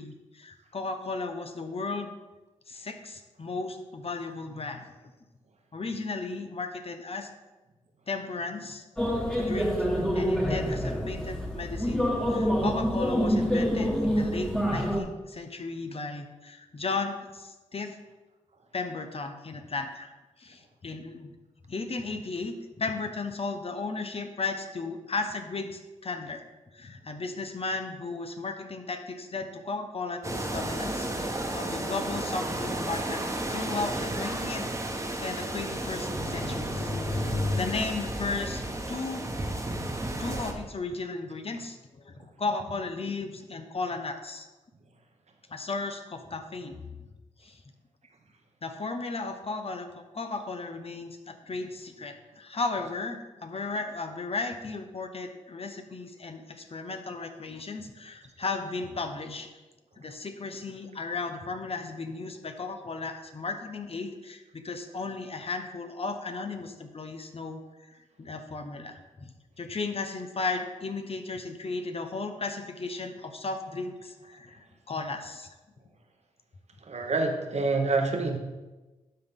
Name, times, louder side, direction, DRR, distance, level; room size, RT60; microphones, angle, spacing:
voice 1, 0.0-2.1 2.7-4.8 5.7-7.3 8.1-8.8 9.4-9.9 10.1-18.0 18.7-20.1 20.4-21.3 21.7-26.4 26.7-39.2 40.2-41.8 42.0-44.5 45.5-47.1 47.4-47.6 48.6-59.5 60.0-67.6 67.9-75.5, left 3 dB, 50° left, 6 dB, 0.9 m, -35 dB
sound 1, 9.0-15.0, equal, 5° left, 1.6 m, -27 dB
sound 2, 30.2-40.5, right 1 dB, 20° right, 1.2 m, -33 dB
voice 2, 76.9-78.4, right 3 dB, 55° right, 3 dB, 1.1 m, -27 dB
12.0 x 4.1 x 3.7 m, 1.2 s
cardioid pair, 50°, 13 cm